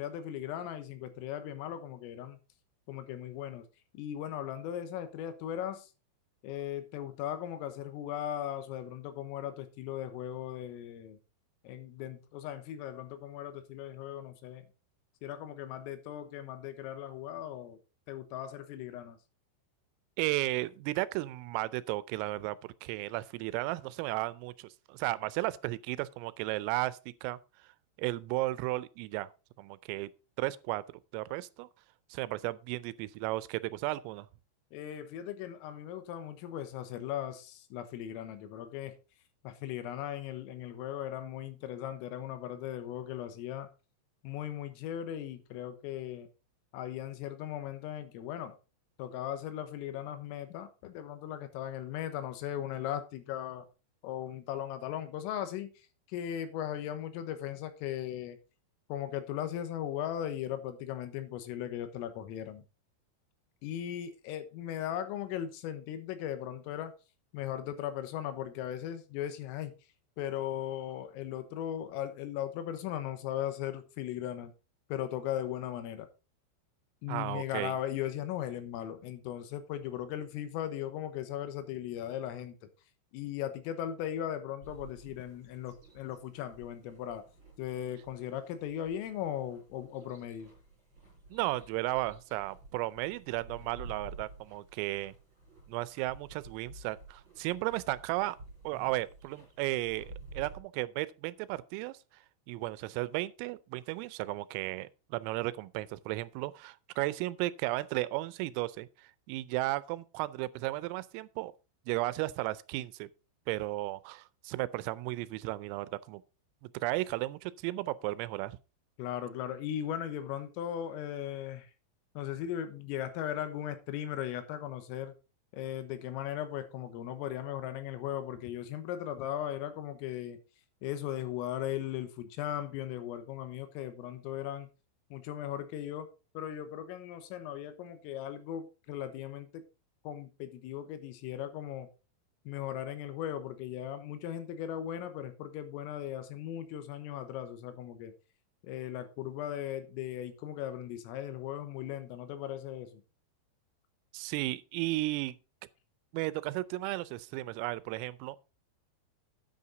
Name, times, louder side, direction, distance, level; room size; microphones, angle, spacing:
voice 1, 0.0-2.4 2.9-3.7 3.9-5.9 6.4-11.2 11.6-14.7 15.2-17.8 18.1-19.2 34.7-39.0 39.5-43.7 44.2-46.3 46.7-48.6 49.0-53.7 54.0-55.7 56.1-58.4 58.9-62.6 63.6-66.9 67.3-69.7 70.2-74.5 74.9-76.1 77.0-82.6 83.1-87.2 87.6-90.5 119.0-121.7 122.2-125.2 125.5-130.4 130.8-134.7 135.1-136.1 136.4-139.6 140.1-141.9 142.5-148.1 148.6-153.0, left 11 dB, 85° left, 3.8 m, -38 dB
voice 2, 20.2-27.4 28.0-29.3 29.6-30.1 30.4-30.8 31.1-31.7 32.1-34.3 77.1-77.8 91.3-95.1 95.7-98.4 98.6-102.0 102.5-111.5 111.9-113.1 113.5-116.2 116.8-118.6 154.1-155.4 156.1-158.4, right 18 dB, 85° right, 3.2 m, -34 dB
sound 1, 84.6-100.6, right 2 dB, 25° right, 5.1 m, -52 dB
9.4 x 8.5 x 3.9 m
omnidirectional pair, 5.9 m